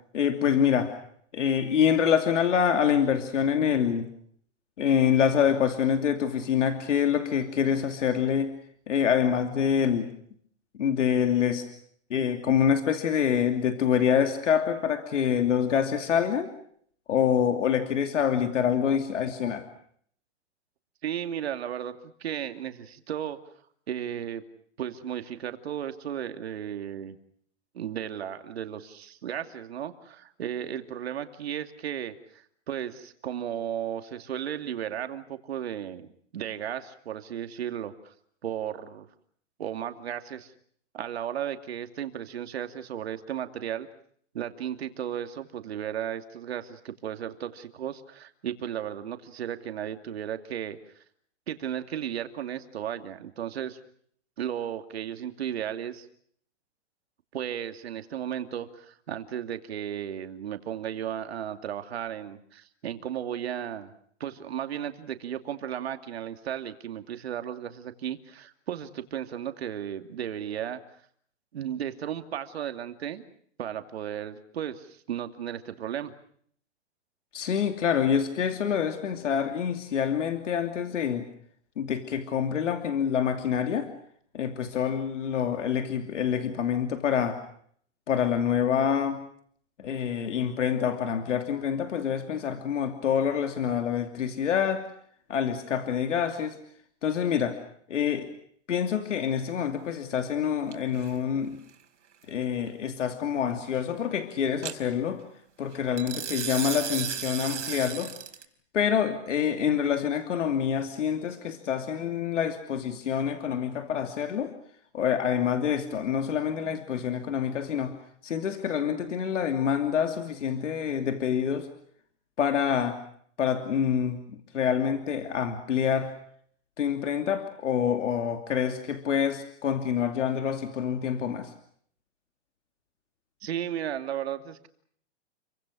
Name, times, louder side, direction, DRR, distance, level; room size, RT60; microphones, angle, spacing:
voice 1, 0.1-1.0 1.3-4.1 4.8-8.5 8.9-10.1 10.8-11.7 12.1-16.5 17.1-19.7 77.3-81.3 81.8-83.9 84.3-87.4 88.1-89.2 89.8-94.9 95.3-96.6 97.0-97.6 97.9-98.3 98.7-101.6 102.3-105.2 105.6-108.1 108.7-114.5 114.9-118.0 118.2-121.7 122.4-123.0 123.4-126.1 126.8-131.5, left 8 dB, 80° left, 7 dB, 2.8 m, -26 dB
voice 2, 21.0-23.4 23.9-24.4 24.8-27.2 27.7-38.1 38.4-39.1 39.6-40.5 40.9-43.9 44.3-50.8 51.5-53.8 54.4-56.1 57.3-63.9 64.2-70.8 71.5-73.2 73.6-76.1 133.4-134.7, right 10 dB, 60° right, 8 dB, 2.7 m, -35 dB
sound 1, 100.7-101.1 104.6-104.7 106.0-108.4, right 8 dB, 80° right, 4.3 m, -34 dB
30.0 x 24.5 x 6.3 m, 0.63 s
hypercardioid pair, 180°, 36 cm